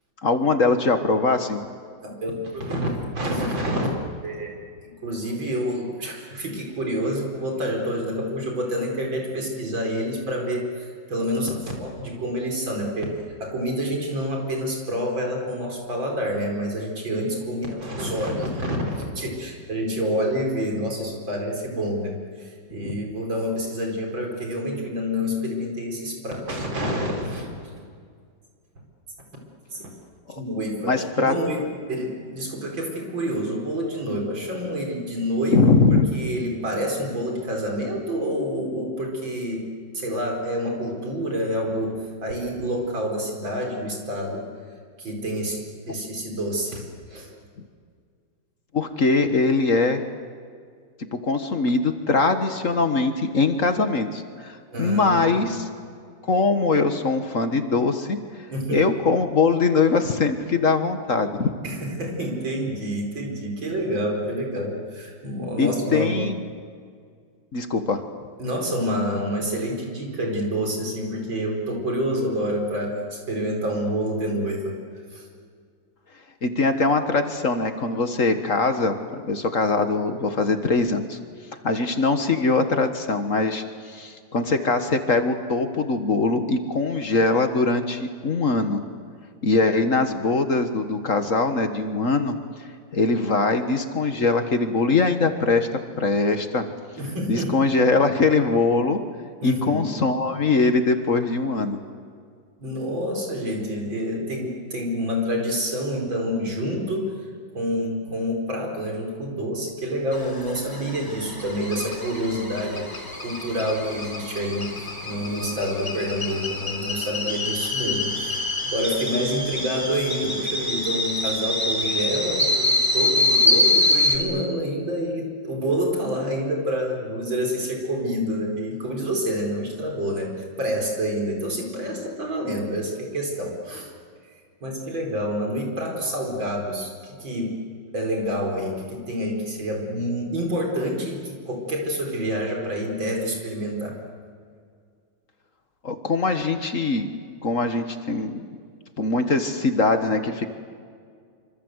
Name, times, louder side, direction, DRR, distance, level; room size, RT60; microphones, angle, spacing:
voice 1, 0.2-1.6 22.8-23.0 30.3-30.4 30.9-31.3 35.5-36.1 48.7-50.0 51.1-55.7 56.3-58.2 58.7-61.5 65.6-66.4 67.5-68.0 76.4-81.2 81.6-88.8 89.4-92.4 92.9-95.7 96.0-96.6 97.3-99.0 99.4-101.8 145.8-147.1 147.4-148.4 149.0-150.5, left 3 dB, 45° left, 8 dB, 1.8 m, -22 dB
voice 2, 2.0-4.0 4.2-4.6 4.8-13.1 13.4-27.8 29.7-29.9 30.4-35.7 36.1-39.7 39.9-44.5 45.0-47.3 54.7-55.6 58.5-58.8 61.6-66.3 68.4-74.8 75.1-75.3 97.0-97.6 99.4-99.9 102.6-107.2 107.5-112.9 113.2-130.3 130.6-133.9 134.6-137.6 137.9-144.0, equal, 85° right, 1 dB, 5.6 m, -28 dB
sound 1, 110.1-124.2, left 1 dB, 10° left, 3.2 m, -25 dB
26.0 x 25.5 x 8.1 m, 2.1 s
omnidirectional pair, 2.1 m